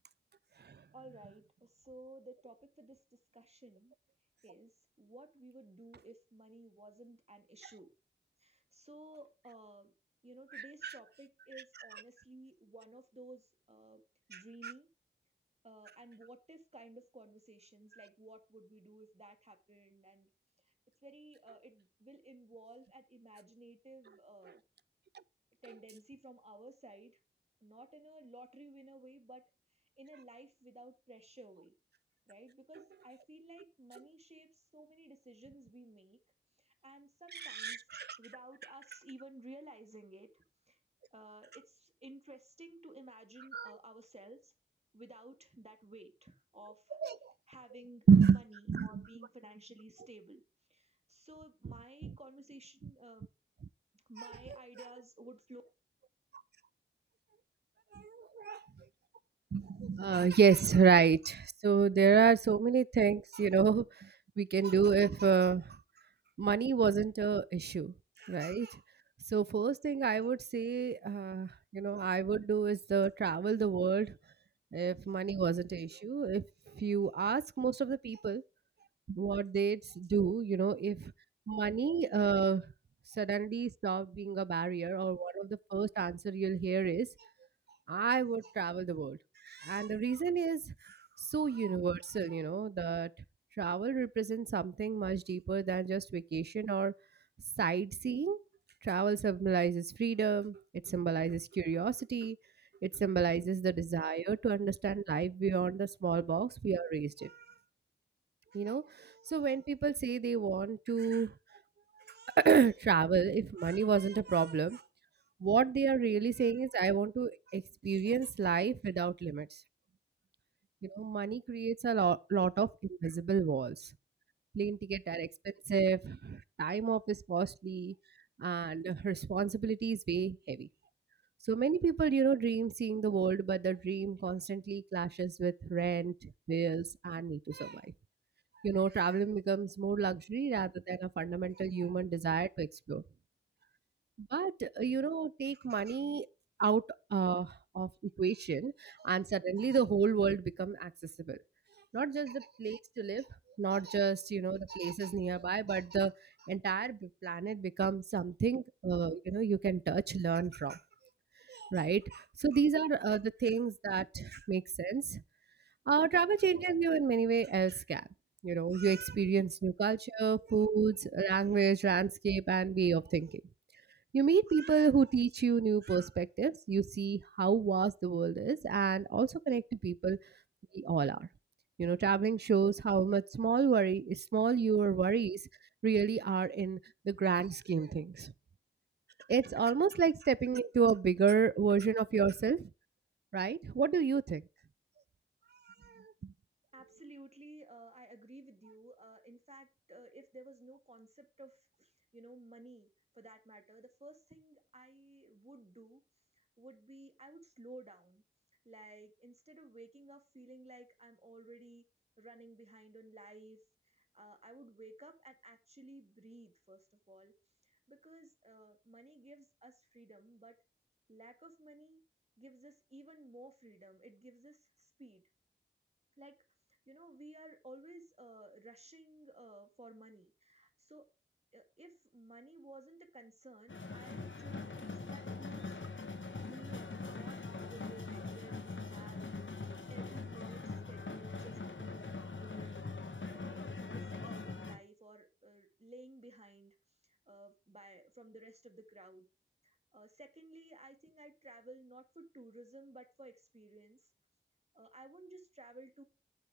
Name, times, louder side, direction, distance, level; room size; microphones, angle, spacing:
voice 1, 0.9-3.0 3.3-3.9 4.4-4.7 5.0-7.9 8.4-9.9 10.2-14.0 14.3-14.9 15.6-20.3 21.0-24.6 25.6-27.2 27.6-29.4 30.0-31.7 32.3-36.2 36.6-37.8 38.2-40.8 41.1-44.5 44.9-47.0 47.5-50.4 50.7-53.3 53.9-55.6 196.7-202.9 203.1-206.0 206.4-208.2 208.7-211.8 212.2-213.6 213.8-217.3 217.6-220.6 221.1-222.0 222.4-225.2 226.2-226.4 226.9-231.1 231.5-235.7 236.4-242.8 243.3-246.8 247.0-249.3 249.6-254.0 254.7-256.0, right 2 dB, 35° right, 2.1 m, -55 dB
voice 2, 10.5-10.9 14.3-14.7 37.4-38.2 43.5-43.7 47.0-47.3 48.1-48.4 48.7-48.9 54.2-54.3 57.9-58.6 59.5-64.1 64.4-65.8 66.4-67.9 68.2-68.8 69.3-74.1 74.7-76.4 76.8-78.4 79.1-81.1 81.5-82.7 83.2-87.1 87.9-89.2 89.4-90.6 90.8-93.1 93.6-96.9 97.6-98.4 98.8-100.6 100.9-102.4 102.8-107.4 108.5-111.3 112.2-114.8 115.4-119.5 120.8-123.9 124.5-125.3 125.7-127.9 128.4-130.7 131.5-136.1 136.5-137.8 138.6-143.0 144.2-146.3 146.6-146.8 147.1-147.9 148.2-150.9 151.3-151.4 151.9-153.3 153.6-156.1 156.4-160.8 161.5-165.2 165.9-168.0 168.4-173.4 174.1-180.2 180.7-181.3 181.8-185.4 185.8-186.8 187.1-188.3 189.3-192.7 193.3-194.4 195.9-196.0, right 6 dB, 60° right, 0.4 m, -30 dB
sound 1, 233.7-244.8, left 3 dB, 85° left, 1.4 m, -43 dB
8.7 x 8.4 x 3.5 m
wide cardioid pair, 45°, 19 cm